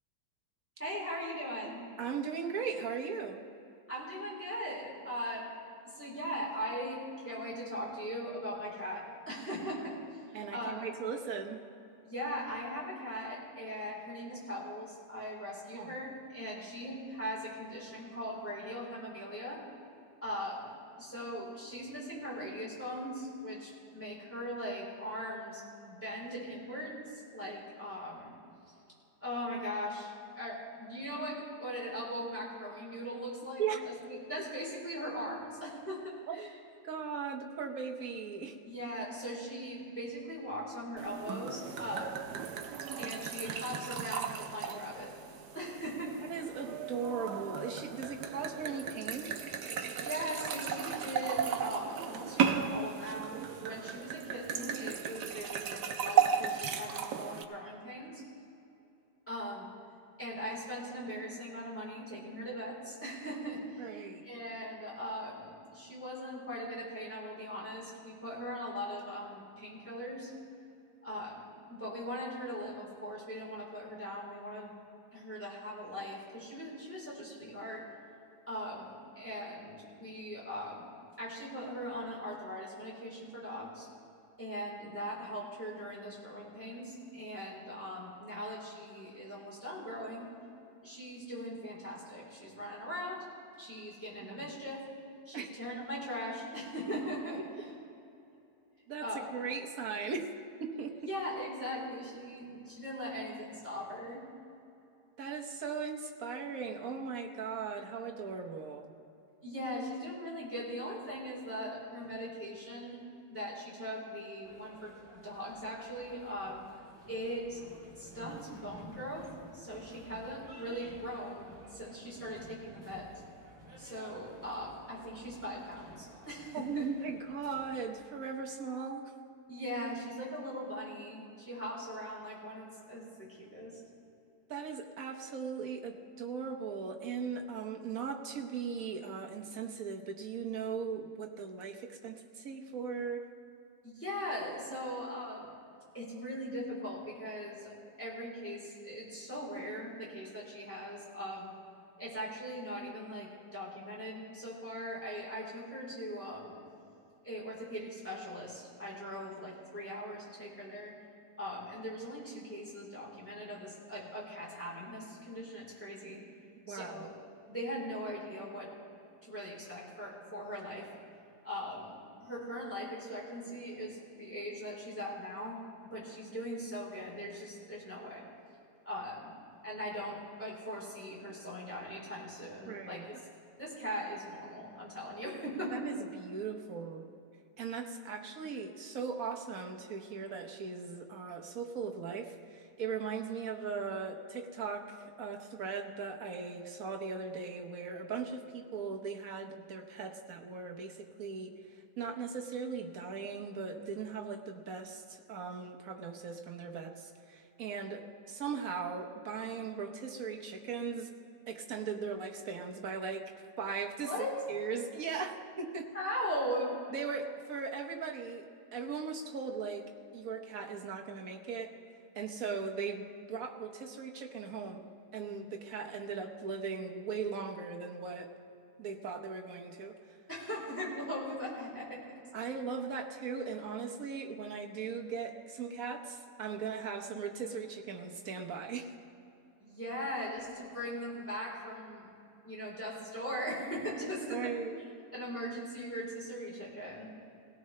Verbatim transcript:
Hey, how are you doing? I'm doing great. How are you? I'm doing good. Uh, so yeah, I can't wait to talk to you about my cat. And I can't wait Um, to listen. yeah, I have a cat and her name is Pebbles. I rescued Oh, her and she has a condition called radial hemimelia. Um, so she's missing her radius bones, which make her like arms bend inwards, like um oh my gosh. Uh, do you know what what an elbow macaroni noodle looks like? yeah. That's that's basically her arms. Oh God, the poor baby. Yeah, so she basically walks on her elbows, um, and she hops around like a bunny rabbit. That is adorable. Is she, does it cause her any pain? Yeah, so she did um, cerebral around when she was a kitten. It was a big reason as well because she had ongoing growing pains. Um, and I spent an embarrassing amount of money taking her to vets. Right. And um, she was in quite a bit of pain, I will be honest. We put her on a lot of um, painkillers. Um, but we wanted her to live, of course. We didn't want to put her down. We wanted her to have a life because she was she was such a sweetheart. Um, and we um, actually put her on an arthritis medication for dogs, and that helped her during those growing pains. And um, now that she is almost done growing, she's doing fantastic. She's running around, she's getting into mischief, she's tearing up my trash. That's a um, great sign. yeah, exactly. She she didn't let anything stop her. That is so inspiring. Oh my God, how adorable. Yeah, she's doing really good. The only thing is that her medication that she took, the one for dogs actually, um, it stunts bone growth, so she hasn't really grown since she started taking the meds. So um, I think she's five pounds. Oh my God, forever small. Yeah, she's like a little bunny. She hops around like when it's it's the cutest. That is absolutely adorable. And um, not to be uh, insensitive, but do you know what the life expectancy for? Yeah, so um, it's really difficult because every case, it's so rare, the case that she has. Um, it's actually not even like documented so far. I, I took her to um, a orthopedic specialist. I drove like three hours to take her there. Um, and there was only two cases documented of this, of, of cats having this condition. It's crazy. Wow. So they had no idea what to really expect for, for her life. Um, her current life expectancy is the age that she's at now, but she's doing so good. There's just there's no way. Um, and I don't like foresee her slowing down anytime soon. Like Right. this this cat is normal, I'm telling That you. is beautiful. And that's actually so awesome to hear that she's uh, so full of life. It reminds me of a TikTok uh, thread that I saw the other day where a bunch of people, they had their pets that were basically not necessarily dying, but didn't have like the best um, prognosis from their vets. And somehow buying rotisserie chickens extended their lifespans by like five to six What? years. Yeah. How? They were, for everybody, everyone was told like your cat is not gonna make it. And so they brought rotisserie chicken home and the cat ended up living way longer than what they thought they were going to. I love that. I love that too. And honestly, when I do get some cats, I'm gonna have some rotisserie chicken on standby. Yeah, just to bring them back from, you know, death's door. Just Right. an emergency rotisserie chicken.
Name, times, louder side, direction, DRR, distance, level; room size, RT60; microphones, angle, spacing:
voice 1, 0.8-1.8 3.9-5.5 5.9-10.9 12.0-19.6 20.2-20.7 21.0-28.3 29.2-36.5 38.6-42.3 43.0-45.1 45.5-46.1 50.0-58.2 59.3-59.7 60.2-70.3 71.0-74.8 75.1-77.8 78.5-80.9 81.2-83.9 84.4-90.3 90.8-93.2 93.6-94.8 95.3-97.7 99.0-99.3 101.0-104.2 109.4-113.0 113.3-116.6 117.1-117.6 118.0-123.2 123.8-126.9 129.5-133.8 143.8-145.5 145.9-151.5 152.0-156.6 157.2-160.9 161.4-166.2 166.7-167.1 167.5-168.7 169.2-170.9 171.4-178.2 178.9-179.3 179.6-183.0 183.6-185.8 214.0-214.4 215.9-216.7 230.3-232.1 239.6-242.1 242.4-244.5 245.1-247.1, equal, 10° left, -6 dB, 3.8 m, -40 dB
voice 2, 2.0-3.4 10.3-11.6 15.7-16.0 33.6-33.8 36.3-36.4 36.8-38.6 46.2-49.3 63.8-64.2 95.3-95.5 98.9-100.3 100.6-100.9 105.2-108.9 120.1-120.3 126.5-129.1 134.5-143.3 166.6-167.1 182.6-183.1 185.7-187.1 187.6-208.0 208.3-211.1 211.5-215.9 216.9-219.8 220.1-221.7 222.1-228.3 228.8-230.0 232.3-238.9 244.3-244.8, right 6 dB, 60° right, 3 dB, 1.4 m, -38 dB
sound 1, 41.0-57.4, right 7 dB, 85° right, 1.4 m, -35 dB
sound 2, 114.4-128.0, right 2 dB, 30° right, 2.5 m, -54 dB
17.5 x 17.5 x 3.2 m, 2.8 s
omnidirectional pair, 1.7 m